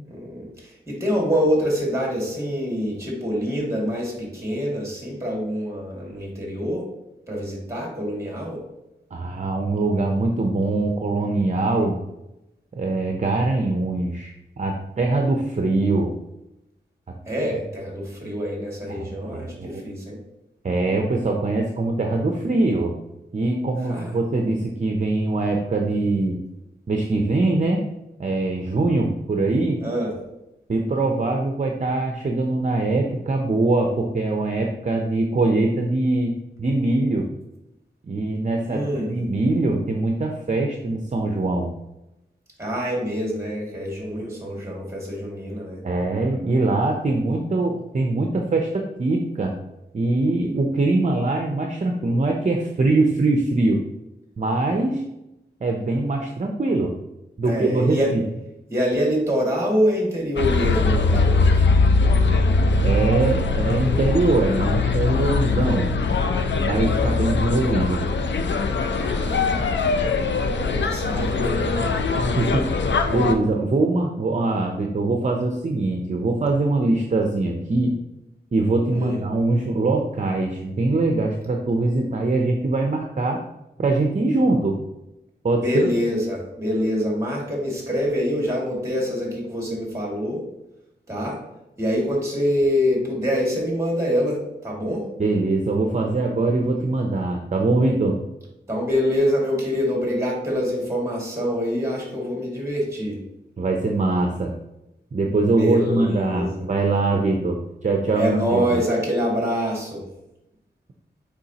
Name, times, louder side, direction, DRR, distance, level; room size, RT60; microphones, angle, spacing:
voice 1, 0.1-6.9 7.3-8.6 17.3-20.2 23.9-24.2 29.8-30.1 38.6-39.1 42.6-45.8 57.4-58.1 58.7-61.6 68.9-72.3 78.9-79.2 85.6-90.4 91.1-91.4 91.8-95.0 98.7-103.2 105.5-106.6 108.1-110.1, equal, 15° right, -2 dB, 2.1 m, -25 dB
voice 2, 9.1-12.0 12.7-16.1 18.9-19.8 20.6-22.9 23.3-26.4 26.9-27.8 28.2-29.8 30.7-37.3 38.0-41.7 45.8-49.5 49.9-53.8 54.4-55.0 55.6-56.9 57.4-58.2 62.8-65.9 66.6-68.1 72.4-72.8 73.1-78.0 78.5-83.4 83.8-84.8 85.4-85.9 95.2-98.2 103.6-104.5 105.1-108.8, right 2 dB, 40° right, 2 dB, 0.6 m, -22 dB
sound 1, 60.4-73.3, left 3 dB, 85° left, 0.5 m, -21 dB
6.9 x 4.9 x 2.8 m, 0.90 s
wide cardioid pair, 110°, 18 cm